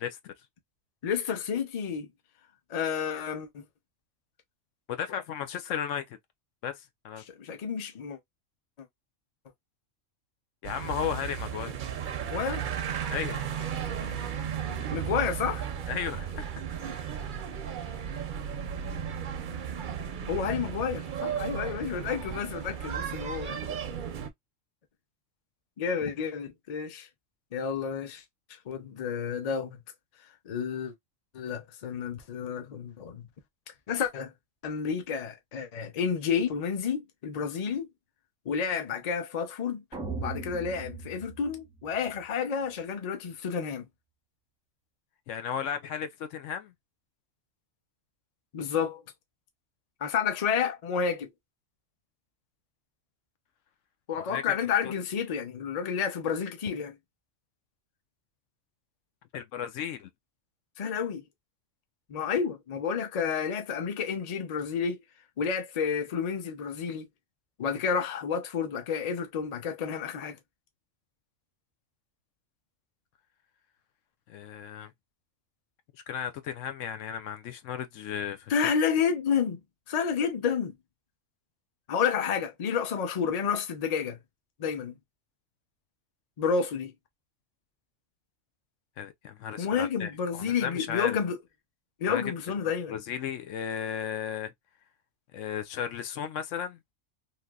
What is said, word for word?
ليستر. ليستر سيتي. آم، مدافع في مانشستر يونايتد. بس انا مش, مش اكيد مش م... يا عم هو هاري ماجواير. ماجواير ايوه ماجواير صح. ايوه هو هاري ماجواير صح. ايوه ايوه مش متاكد بس متاكد بس إن هو جامد جامد. ماشي يلا ماشي خد دوت. ال- لا استنى انت مثلا امريكا. آه، ان جي فورمنزي البرازيلي، ولعب بعد كده في واتفورد، وبعد كده لعب في ايفرتون، واخر حاجه شغال دلوقتي في توتنهام. يعني هو لاعب حالي في توتنهام. بالظبط. هساعدك شويه. مهاجم. واتوقع ان مهاجم انت عارف في جنسيته، يعني الراجل لعب في البرازيل كتير يعني. في البرازيل. سهل قوي. ما ايوه ما بقول لك آه، لعب في امريكا ام جي البرازيلي، ولعب في فلومينزي البرازيلي، وبعد كده راح واتفورد، وبعد كده ايفرتون، بعد كده توتنهام اخر حاجه. آه، مشكلة أنا توتنهام، يعني أنا ما عنديش نولج فشيخ. سهله جدا سهله جدا. هقول لك على حاجه، ليه رقصه مشهوره، بيعمل رقصه الدجاجه دايما براسه دي. يا نهار اسود على ومهاجم الضحك، وانا برازيلي ازاي بي- مش بيقف عارف. جنب بيقف جنب مهاجم في سون دايما. البرازيلي. آه... آه... تشارلسون مثلا.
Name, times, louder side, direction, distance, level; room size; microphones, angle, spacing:
voice 1, 0.0-0.3 4.9-6.2 6.6-7.2 10.6-11.7 13.1-13.4 13.7-14.5 15.9-17.3 26.0-26.1 45.3-46.7 54.2-54.6 54.8-54.9 59.3-60.1 74.3-74.9 76.1-78.7 89.0-91.2 92.1-92.2 92.9-94.5 95.3-96.8, left 8 dB, 80° left, 1.0 m, -35 dB
voice 2, 1.0-2.1 2.7-3.6 7.2-8.2 12.2-12.7 14.7-15.7 20.3-23.6 25.8-27.1 27.5-28.2 28.7-29.8 30.5-30.9 31.3-33.3 33.9-34.3 34.6-37.9 38.5-39.8 40.2-43.9 48.5-49.0 50.0-51.3 54.1-57.0 60.8-61.2 62.1-65.0 65.4-67.1 67.6-70.4 78.5-79.6 79.9-80.8 81.9-84.2 84.6-85.0 86.4-86.9 89.6-91.4 92.0-92.9, left 6 dB, 40° left, 0.6 m, -30 dB
India small street neighbourhood voices, 10.6-24.3, right 8 dB, 55° right, 0.6 m, -35 dB
sound 1, 39.9-42.2, right 3 dB, 5° right, 0.6 m, -38 dB
3.3 x 2.7 x 2.3 m
omnidirectional pair, 1.3 m